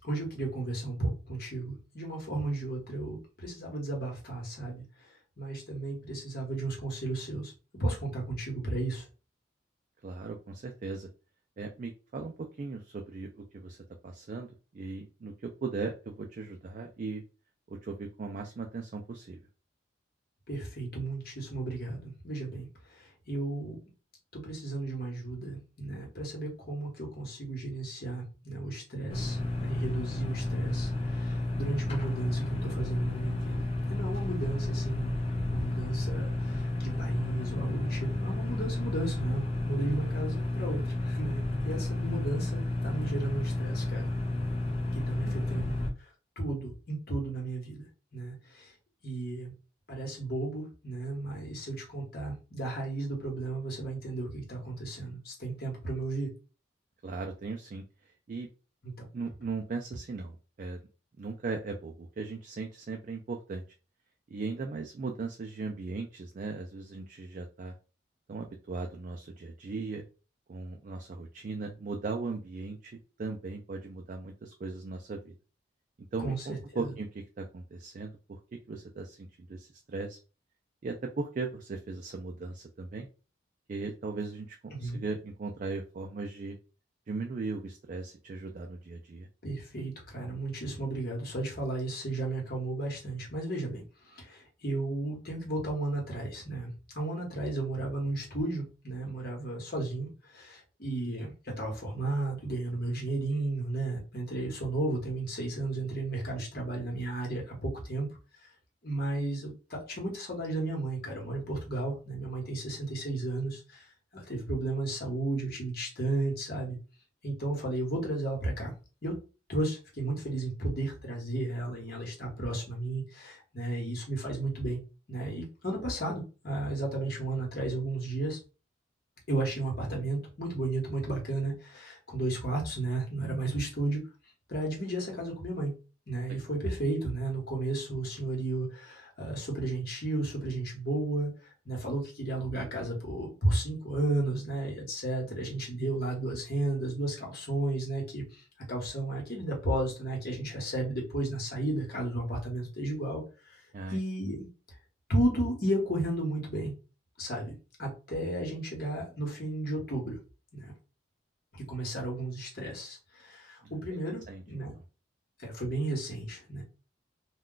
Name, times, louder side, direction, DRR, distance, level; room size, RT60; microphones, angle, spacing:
voice 1, 0.0-4.8 5.4-7.5 7.8-9.0 20.5-23.8 24.3-33.6 33.9-35.2 35.5-44.1 44.9-45.7 46.4-47.8 48.1-48.7 49.0-49.5 49.9-56.3 58.8-58.9 76.2-76.4 76.7-76.9 84.7-85.0 89.4-93.8 94.1-100.1 100.3-108.1 108.8-113.8 114.1-116.8 117.2-118.7 119.0-119.1 119.5-124.8 125.1-128.4 129.3-134.0 134.5-135.7 136.1-141.3 141.6-148.4 148.7-153.2 153.9-154.5 155.1-156.7 157.2-157.5 157.8-160.2 160.5-160.7 161.5-164.7 165.4-166.6, right 2 dB, 50° left, -1 dB, 1.1 m, -33 dB
voice 2, 10.0-11.1 11.6-17.2 17.7-19.4 45.2-45.6 57.0-58.5 59.1-60.8 61.2-63.6 64.3-67.8 68.3-70.0 70.5-75.4 76.1-78.4 78.7-80.2 80.8-83.1 83.7-86.6 87.1-89.3 136.3-136.5 153.7-154.0 163.6-164.0 164.3-164.4, right 3 dB, 40° right, 3 dB, 0.3 m, -38 dB
sound 1, 29.1-45.9, left 2 dB, 30° left, 0.5 m, -31 dB
2.3 x 2.3 x 3.7 m, 0.34 s
head